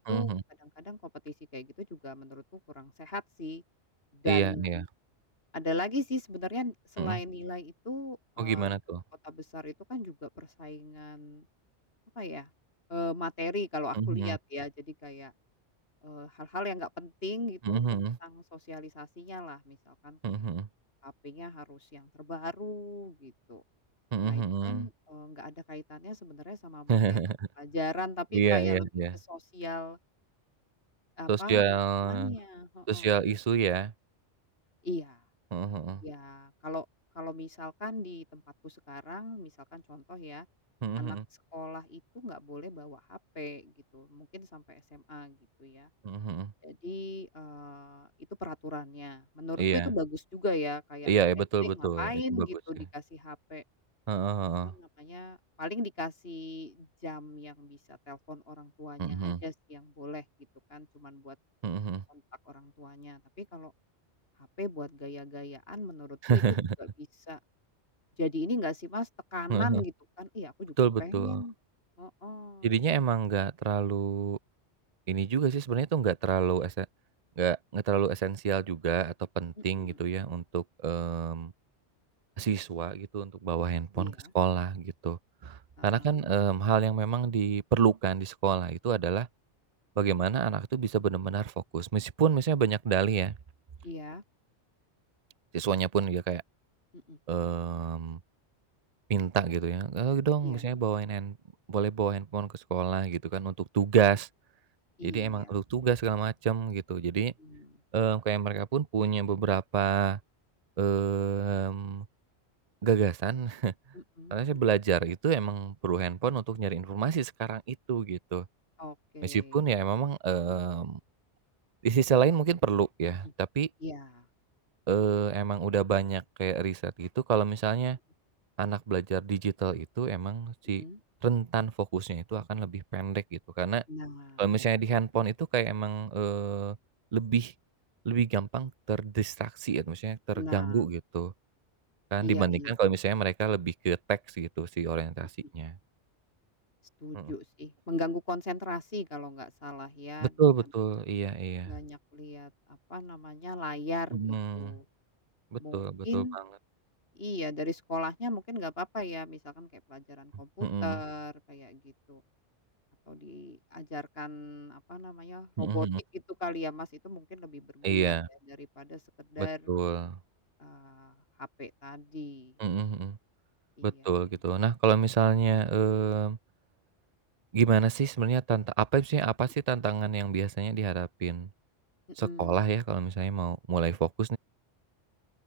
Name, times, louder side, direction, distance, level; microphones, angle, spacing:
voice 1, 0.1-0.4 4.3-4.8 7.0-7.2 8.4-9.0 13.9-14.4 17.6-18.2 20.2-20.7 24.1-24.9 26.9-27.5 28.3-29.1 31.3-32.4 32.9-33.9 35.5-36.0 40.8-41.2 46.0-46.5 49.6-49.9 51.1-52.5 54.1-54.7 59.0-59.4 61.6-62.0 66.2-66.8 69.5-69.8 70.8-71.4 72.6-74.4 75.1-76.9 77.4-81.5 82.4-89.3 90.0-93.3 95.5-96.4 97.3-98.2 99.1-101.4 101.7-104.3 105.0-107.3 107.9-110.2 110.8-112.0 112.8-113.7 114.3-118.4 119.2-121.0 121.8-123.7 124.9-128.0 128.6-130.8 131.2-133.8 134.4-136.8 137.1-137.5 138.0-141.3 142.1-145.7 147.1-147.3 150.2-151.7 154.1-154.8 155.5-156.4 160.6-161.0 165.6-166.0 167.8-168.3 169.4-170.2 172.6-173.2 173.8-176.4 177.5-181.5 182.2-184.4, right 7 dB, 40° right, 0.8 m, -28 dB
voice 2, 0.6-1.0 1.3-2.4 2.8-3.6 4.1-4.8 5.5-8.7 9.2-11.5 12.2-12.5 12.9-15.3 16.0-20.4 21.0-23.6 24.2-27.2 27.6-28.9 29.1-30.0 31.2-31.8 32.0-33.1 34.8-35.2 36.0-36.9 37.2-40.5 41.0-41.2 41.5-45.9 46.6-48.1 48.4-51.2 51.6-53.6 54.6-60.2 60.7-61.4 62.1-63.7 64.6-66.9 67.1-67.4 68.2-71.5 72.0-72.7 79.8-80.0 84.0-84.3 85.8-86.3 93.8-94.2 97.1-97.2 100.4-100.7 105.0-105.5 107.4-107.7 113.9-114.4 118.8-119.7 120.5-120.6 123.8-124.3 130.8-131.0 133.9-134.4 140.3-140.8 142.2-142.7 147.0-150.3 151.7-154.9 155.6-156.4 157.2-162.2 163.1-169.7 170.6-172.5 173.8-174.0 182.2-182.6, left 2 dB, 55° left, 5.3 m, -38 dB
omnidirectional pair, 1.2 m